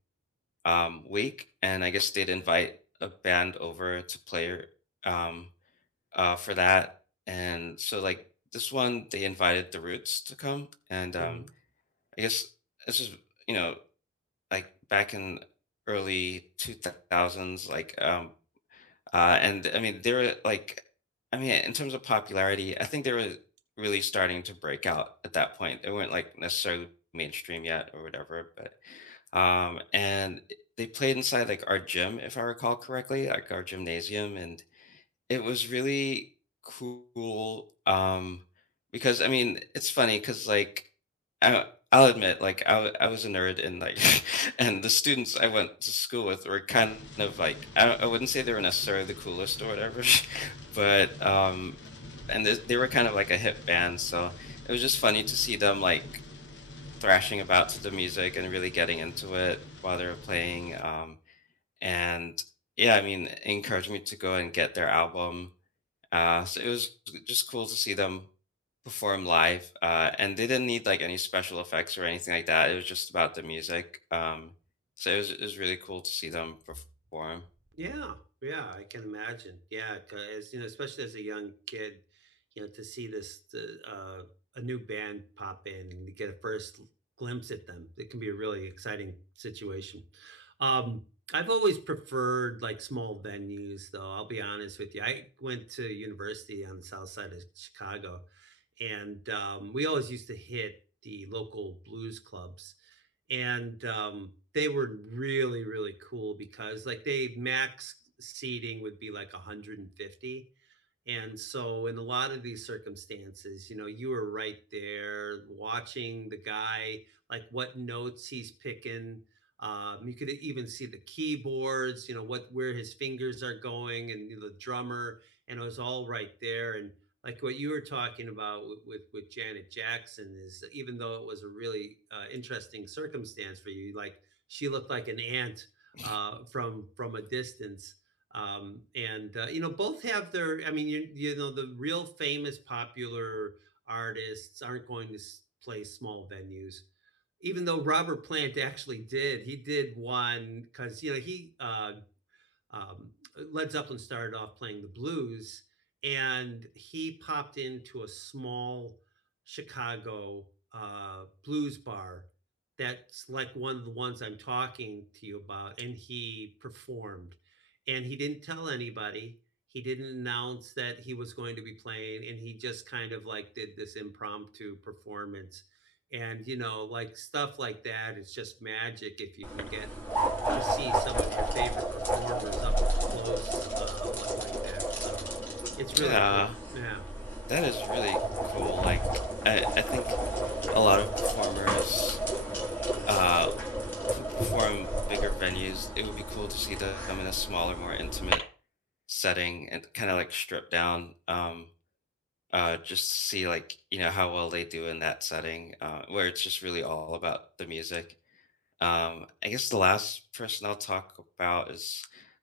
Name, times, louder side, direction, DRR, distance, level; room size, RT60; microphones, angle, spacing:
voice 1, 0.6-1.3 1.6-2.7 3.0-4.7 5.0-5.4 6.1-6.9 7.3-8.2 8.5-11.4 12.2-12.5 12.9-13.2 13.5-13.7 14.5-14.6 14.9-15.4 15.9-18.3 19.1-20.6 21.3-23.4 23.8-25.0 25.3-26.9 27.1-30.4 30.8-34.6 35.3-36.2 36.7-38.4 38.9-40.7 41.4-41.6 41.9-51.7 52.3-56.0 57.0-59.6 59.8-61.1 61.8-62.3 62.8-65.5 66.1-68.2 68.9-73.8 74.1-74.5 75.0-76.6 77.1-77.4 136.0-136.2 185.9-186.5 187.5-188.2 188.4-189.0 189.4-190.2 190.7-192.2 193.1-193.5 194.1-198.4 199.1-201.6 202.5-203.6 203.9-208.0 208.8-211.0 211.4-212.2, left 4 dB, 45° left, 12 dB, 0.7 m, -28 dB
sound 1, 46.7-60.8, left 2 dB, 90° left, 1.4 m, -46 dB
voice 2, 77.8-82.0 82.6-84.3 84.5-86.8 87.2-91.0 91.3-100.7 101.0-103.0 103.3-110.4 111.1-117.0 117.3-119.2 119.6-125.1 125.5-126.9 127.2-134.1 134.5-135.7 136.0-137.9 138.3-143.5 143.9-146.8 147.4-152.0 152.7-153.1 153.3-155.6 156.0-158.9 159.5-160.4 160.7-162.2 162.8-167.3 167.9-169.3 169.7-174.8 175.1-175.6 176.1-179.9 180.5-182.8 183.1-185.3 185.8-186.5 186.7-187.1, right 3 dB, 75° right, 8 dB, 1.2 m, -36 dB
sound 2, 179.4-198.3, right 1 dB, 10° left, 1.8 m, -32 dB
14.5 x 5.2 x 3.8 m, 0.35 s
head